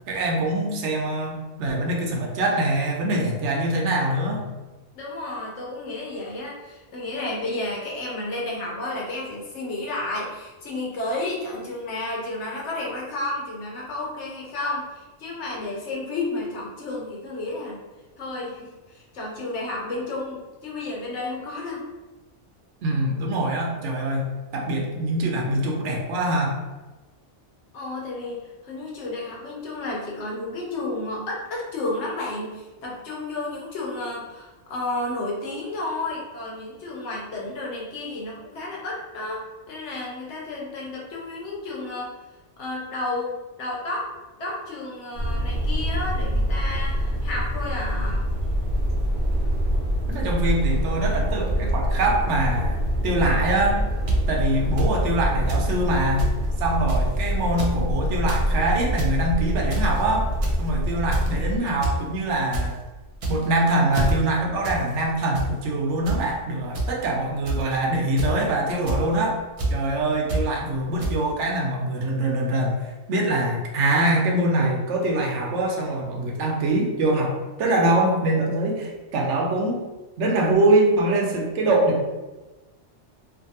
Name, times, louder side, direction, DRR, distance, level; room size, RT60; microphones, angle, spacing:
voice 1, 0.1-4.5 22.8-26.6 50.1-53.8 54.3-56.3 56.6-60.3 60.6-62.8 63.3-69.4 69.7-72.8 73.1-79.8 80.2-82.1, right 1 dB, 80° right, 0 dB, 0.9 m, -24 dB
voice 2, 4.9-17.8 18.2-21.8 27.7-42.1 42.6-44.1 44.4-48.2, left 2 dB, 70° left, -3 dB, 1.0 m, -32 dB
sound 1, 45.1-61.6, equal, 45° right, 0.8 m, -25 dB
sound 2, 54.1-54.2 54.8-54.9 55.5-55.7 55.9-56.0 56.2-56.3 56.9-57.1 57.5-57.7 58.1-58.4 58.8-59.1 59.7-60.0 60.4-60.7 61.1-61.4 61.8-62.0 62.3-62.6 63.1-63.5 63.9-64.1 64.6-64.8 65.1-65.5 66.1-66.2 66.7-66.9 67.5-67.7 68.2-68.4 68.9-69.0 69.6-69.7 70.3-70.4 71.0-71.1, right 2 dB, 60° right, 0.3 m, -26 dB
2.6 x 2.5 x 2.7 m, 1.1 s
omnidirectional pair, 1.2 m